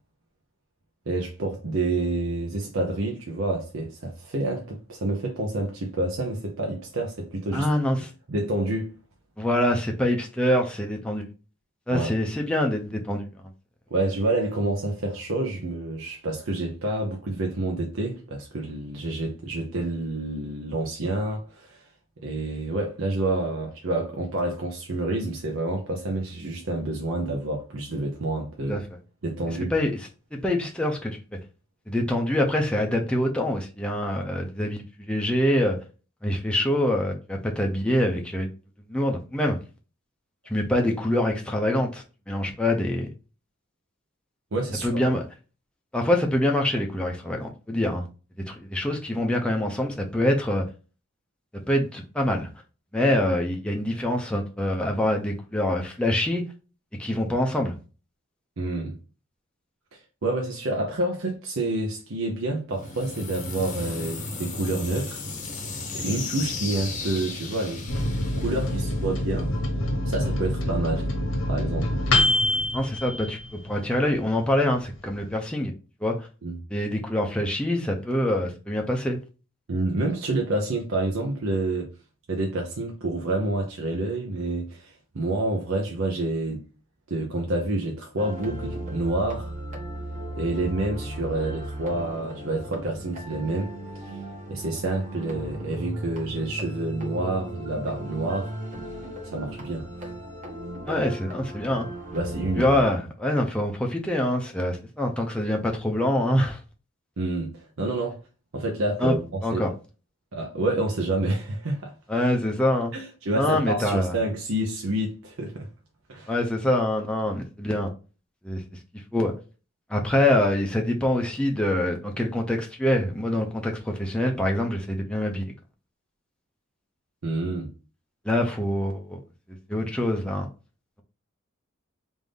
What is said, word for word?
Et je porte des espadrilles, tu vois, c'est, ça fait un peu, ça me fait penser un petit peu à ça, mais c'est pas hipster, c'est plutôt juste Ah non, c- détendu. voilà, c'est pas hipster, c'est détendu. Ça, Ouais. c'est c'est bien d'être détendu, hein. Ouais, tu vois, là, il commence à faire chaud, je me, je- parce que j'ai pas beaucoup de vêtements d'été, parce que l- j'ai j'ai- jeté l'ancien. Et ouais, là, je dois, tu vois, on parlait de consumérisme, c'est vraiment pas ça, mais j'ai juste un besoin d'avoir plus de vêtements un Tout à peu fait. Et c'est détendus. pas, c'est pas hipster ce que tu fais. C'est détendu. Après, c'est adapté au temps aussi, hein. Euh, des habits plus légers. Euh, quand il fait chaud, euh, tu vas pas t'habiller avec euh, une doudoune lourde. Ou même, tu mets pas des couleurs extravagantes. Tu mélanges pas des. Ouais, c'est Ça peut sûr. bien. Parfois, ça peut bien marcher les couleurs extravagantes. Faut dire, hein. Des trucs, des choses qui vont bien quand même ensemble. Ça peut être, euh, ça peut être pas mal. Mais euh, il y a une différence entre euh, avoir des couleurs euh, flashy et qui vont pas ensemble. Hmm. Ouais, ouais, c'est sûr. Après, en fait, c'est ce qui est bien parfois, c'est d'avoir euh, des couleurs neutres. Une touche qui est un peu, tu vois, une couleur qui se voit bien. Ça, ça peut être pas mal, par exemple. Non, c'est ça, bah, tu peux pour attirer l'œil. On en parlait, hein, c'est comme le piercing, tu vois. Hmm. Des, des couleurs flashy, ça peut, euh, ça peut bien passer. Hmm. Même sur les piercings, par exemple, euh, il y a des piercings pour vraiment attirer l'œil, mais moi, en vrai, tu vois, j'ai, de- comme tu as vu, j'ai trois boucles noires et les mêmes sur euh, les trois, tu vois, les trois piercings, c'est les mêmes. Et c'est simple, et, et vu que j'ai les cheveux noirs, la barbe noire, ça marche bien. Ouais, c'est non, c'est bien, hein. Là, c'est Tu unique. verras, ouais, non, faut en profiter, hein. C'est euh, c'est ça, hein, tant que ça devient pas trop blanc, hein. Hmm. Non, non, non. En fait, là, pour Non, le moment, pas c'est... encore. Ah, ouais, on sait jamais. Ouais, c'est ça, hein. Tu vois, ça Non, mais part sur t'as. cinq six huit. Ouais, c'est ça, hein. Non, mais c'est bien. C'est c'est ce qu'il faut. Après, euh, et ça dépend aussi de dans quel contexte tu es. Moi, dans le contexte professionnel, par exemple, j'essaie de bien m'habiller, quoi. Hmm. Là, faut. C'est c'est autre chose, là, hein.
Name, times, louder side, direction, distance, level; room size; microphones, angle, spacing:
voice 1, 1.1-7.7 8.0-8.9 11.9-12.1 13.9-21.8 22.2-28.8 29.2-29.7 44.5-44.9 58.6-59.0 59.9-65.2 65.9-67.8 68.4-69.5 70.1-71.1 71.5-72.0 76.4-76.6 79.7-81.9 82.3-86.6 87.1-89.5 90.4-94.2 94.5-98.5 99.2-100.1 102.1-102.7 107.2-108.2 108.5-109.6 110.3-111.9 112.9-115.7 116.1-116.3 127.2-127.7, right 2 dB, 70° right, 0.7 m, -28 dB
voice 2, 7.5-8.1 9.4-11.3 11.9-13.3 28.7-28.8 29.7-29.9 30.3-31.2 31.9-35.8 36.2-38.5 38.9-39.6 40.5-43.1 44.8-45.2 45.9-48.0 48.5-50.6 51.7-52.5 52.9-56.4 57.0-57.7 72.7-75.7 76.0-76.2 76.7-79.2 100.8-101.9 102.6-106.6 109.0-109.1 109.4-109.7 112.1-112.9 113.3-114.2 116.3-117.9 118.4-118.6 119.1-119.3 119.9-125.5 128.3-129.2 129.7-130.5, left 1 dB, 5° left, 0.5 m, -25 dB
sound 1, 62.7-69.6, left 3 dB, 40° left, 0.8 m, -35 dB
Microwave oven, 67.9-74.0 74.4-74.5 74.7-75.4, left 1 dB, 85° left, 1.1 m, -26 dB
sound 2, 88.2-102.8, right 1 dB, 35° right, 1.2 m, -36 dB
3.6 x 2.6 x 3.3 m
head